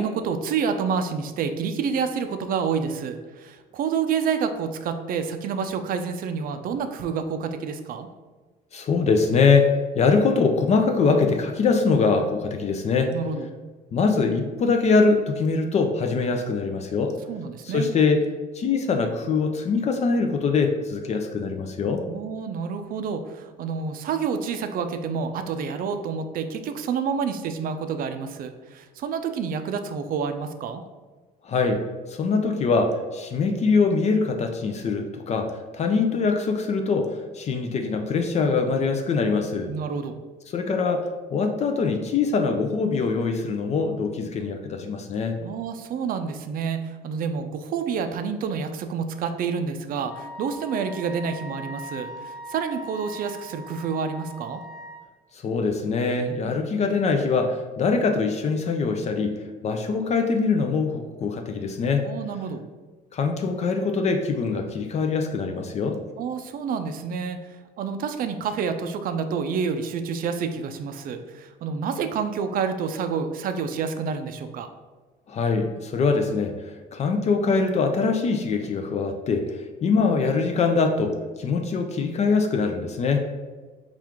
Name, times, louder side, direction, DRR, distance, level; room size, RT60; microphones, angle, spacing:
voice 1, 0.0-8.1 13.1-13.5 17.3-17.9 22.1-30.8 39.7-40.1 45.4-54.6 62.0-62.6 66.2-67.4 67.8-74.7, right 6 dB, 55° right, 8 dB, 0.4 m, -28 dB
voice 2, 8.7-13.1 13.9-17.2 17.6-18.3 18.5-22.0 31.4-31.8 32.1-39.7 40.5-45.4 55.3-59.3 59.6-62.1 63.1-66.0 75.3-83.3, left 4 dB, 40° left, 4 dB, 0.4 m, -23 dB
Wind instrument woodwind instrument, 50.1-55.0, equal, 90° left, 1.1 m, -40 dB
4.4 x 2.4 x 3.5 m, 1.3 s
cardioid pair, 110°, 17 cm